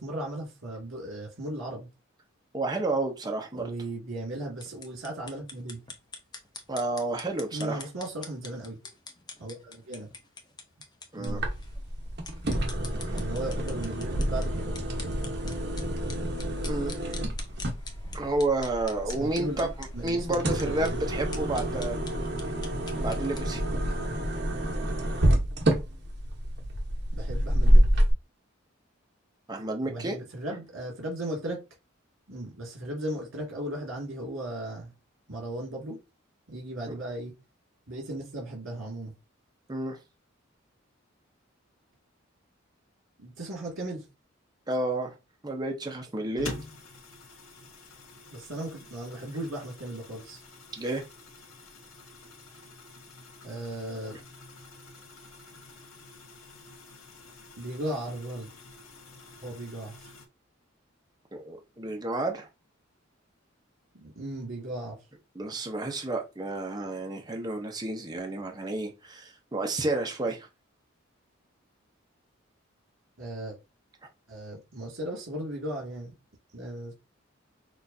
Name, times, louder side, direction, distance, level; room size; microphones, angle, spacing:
voice 1, 0.0-1.9 3.5-5.8 7.5-8.8 9.4-10.1 11.2-11.5 13.1-14.7 19.0-21.1 21.6-21.8 27.1-27.9 29.8-31.6 32.3-34.9 35.3-36.0 36.5-37.3 37.9-39.1 43.2-44.1 48.3-50.4 53.4-54.2 57.6-58.5 59.4-60.1 63.9-65.0 73.2-73.6 74.3-76.1 76.5-76.9, right 1 dB, 75° right, 2.2 m, -36 dB
voice 2, 2.5-3.7 6.7-7.8 11.1-11.4 13.1-13.2 16.7-16.9 18.1-22.0 23.0-23.6 29.5-30.2 39.7-40.0 44.7-45.1 45.4-46.6 50.8-51.0 61.3-62.5 65.4-70.5, right 2 dB, 20° right, 0.7 m, -31 dB
sound 1, 4.5-23.5, left 4 dB, 20° left, 0.6 m, -46 dB
sound 2, 11.3-28.1, equal, 55° right, 1.1 m, -28 dB
sound 3, 46.4-60.3, left 2 dB, 90° left, 1.2 m, -47 dB
6.1 x 2.5 x 2.7 m
head